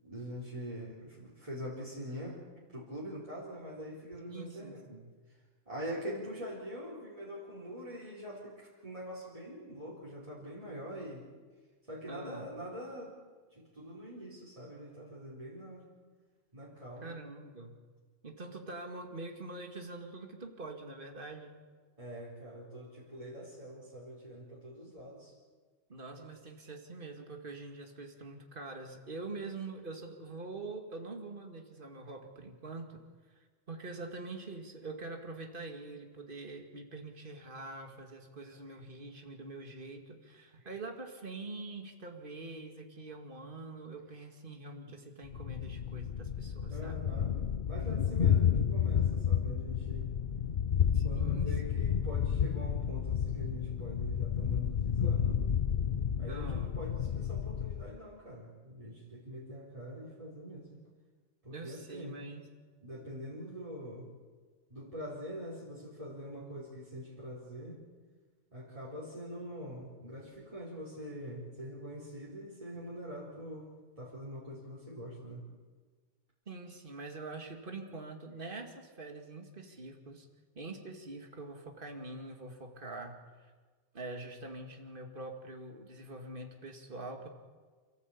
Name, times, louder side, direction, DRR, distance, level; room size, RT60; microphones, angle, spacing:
voice 1, 0.0-2.4 2.7-4.9 5.7-11.2 11.9-13.1 13.5-15.9 16.5-17.2 22.0-25.4 26.2-26.3 46.7-47.3 47.6-50.1 51.0-55.4 56.2-60.8 61.4-62.2 62.8-64.1 64.7-67.8 68.5-73.7 74.0-75.4, equal, 30° right, -7 dB, 4.2 m, -44 dB
voice 2, 4.3-5.1 12.1-12.5 17.0-17.8 18.2-21.5 25.9-33.0 33.3-33.4 33.7-47.0 50.9-51.5 56.3-56.8 61.5-62.4 76.5-80.3 80.6-83.5 83.9-87.3, right 3 dB, 50° right, 3 dB, 2.4 m, -44 dB
Thunder, 45.3-57.9, left 8 dB, 50° left, 0.9 m, -31 dB
27.5 x 14.5 x 8.6 m, 1.5 s
omnidirectional pair, 1.2 m